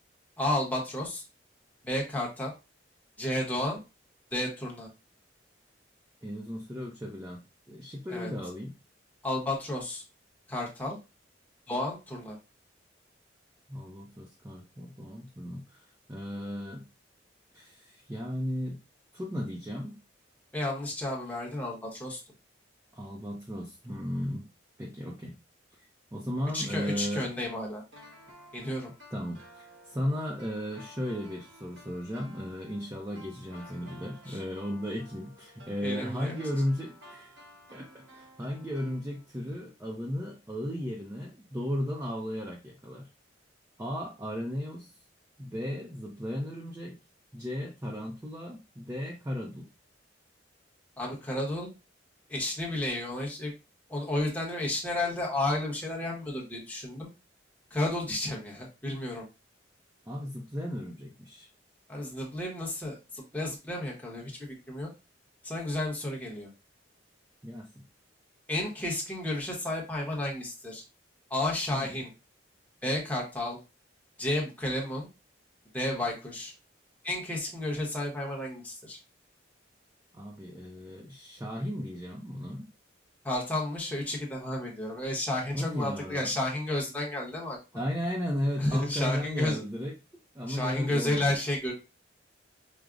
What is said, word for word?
A. Albatros, B. Kartal, C. Doğan, D. Turna. En uzun süre uçabilen. Şıkları evet. Bir daha alayım. Albatros, Kartal, Doğan, Turna. Albatros, Kartal, Doğan, Turna. Ee, yani Turna diyeceğim. Ve yanlış cevabı verdin, Albatros'tu. Albatros. Hmm. Peki, okey. O zaman... üç iki ee... öndeyim hala. Geliyorum. Tamam. Sana e, şöyle bir soru soracağım. E, İnşallah geçeceğim seni bir de. E, onu da ekleyeyim. E, hangi örümcek hangi örümcek türü avını ağı yerine doğrudan avlayarak yakalar? A. Araneus, B. Zıplayan örümcek, C. Tarantula, D. Karadul. Abi Karadul eşini bile yiyor. Ona işte, o, o yüzden de eşini herhalde ağıyla bir şeyler yapmıyordur diye düşündüm. Karadul diyeceğim ya. Bilmiyorum. Abi zıplayan örümcekmiş. Abi zıplayayım nasıl? Zıplaya zıplaya mı yakalıyor? Hiçbir fikrim yok. Sana güzel bir soru geliyor. Gelsin. En keskin görüşe sahip hayvan hangisidir? A. Şahin, B. Kartal, C. Bukalemun, D. Baykuş. En keskin görüşe sahip hayvan hangisidir? Abi ee, Şahin diyeceğim bunu. Kartalmış ve üç iki devam ediyorum. Evet Şahin çok mantıklı. Yani Şahin gözden geldi değil mi aklıma? Aynen aynen evet. Şahin göz direkt. Ama Şahin gözüyle her şey gö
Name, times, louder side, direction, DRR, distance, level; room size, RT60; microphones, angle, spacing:
voice 1, 0.4-1.2 1.8-2.5 3.2-3.8 4.3-4.9 8.1-8.3 9.2-10.0 10.5-11.0 11.7-12.4 20.5-22.2 26.5-27.8 28.5-28.9 34.3-34.4 35.8-36.3 51.0-51.7 52.3-53.5 53.9-57.1 57.7-59.3 61.9-64.9 65.4-66.5 68.5-70.8 71.3-72.1 72.8-73.6 74.2-75.1 75.7-76.5 77.0-79.0 83.2-87.6 88.6-89.6 90.5-91.7, left 1 dB, 10° left, -2 dB, 0.8 m, -32 dB
voice 2, 6.2-8.7 13.7-16.9 17.5-18.8 19.1-20.0 22.9-24.5 24.8-25.4 26.1-27.3 29.1-37.3 37.7-43.1 43.8-44.9 45.4-47.0 47.3-49.7 60.1-61.5 67.4-67.8 71.7-71.9 80.1-82.7 85.5-86.3 87.7-89.9 90.3-91.3, equal, 15° right, 0 dB, 0.4 m, -35 dB
sound 1, 27.9-39.6 39.8-39.9, equal, 80° right, 1.1 m, -54 dB
4.7 x 2.0 x 2.4 m, 0.28 s
head